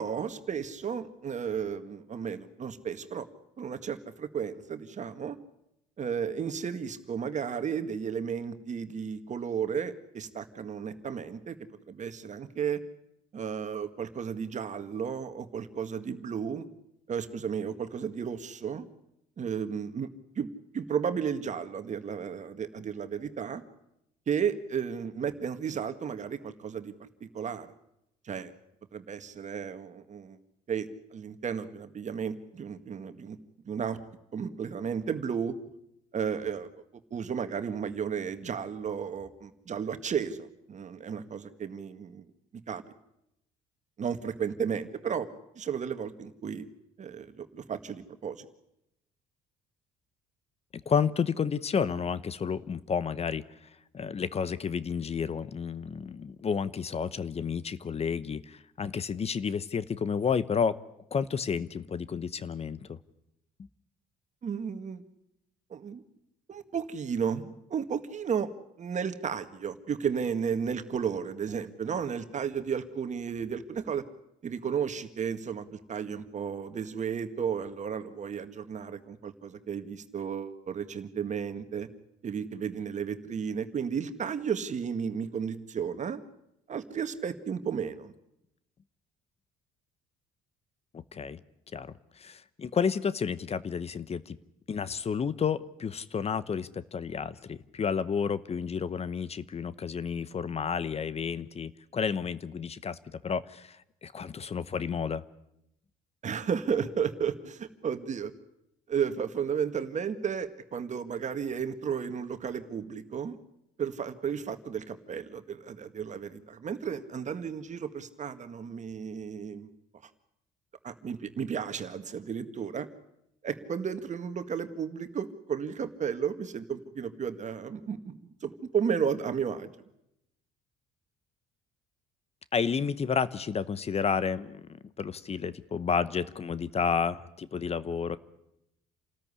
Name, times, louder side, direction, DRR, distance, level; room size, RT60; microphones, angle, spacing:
voice 1, 0.0-3.3 3.6-5.4 6.0-11.6 11.9-12.8 13.3-16.6 17.1-18.9 19.4-20.1 20.4-20.5 20.7-23.6 24.3-26.9 27.2-27.7 28.2-28.5 28.9-30.4 30.7-33.4 33.7-34.0 34.3-35.6 36.1-36.7 37.1-42.2 42.7-42.8 44.0-45.3 45.6-46.6 47.0-48.5 64.4-65.0 65.7-66.0 66.5-68.5 68.8-74.0 74.4-81.9 82.2-86.2 86.7-88.1 106.2-108.3 108.9-113.4 113.8-119.7 120.8-122.9 123.4-129.7, right 7 dB, 45° right, 10 dB, 1.9 m, -33 dB
voice 2, 50.9-53.4 53.9-60.7 61.1-63.0 91.1-91.4 91.7-94.4 94.7-103.8 104.0-105.2 132.5-134.7 135.0-138.2, left 6 dB, 35° left, 17 dB, 1.0 m, -31 dB
28.0 x 13.5 x 9.9 m, 0.83 s
supercardioid pair, 70°, 17 cm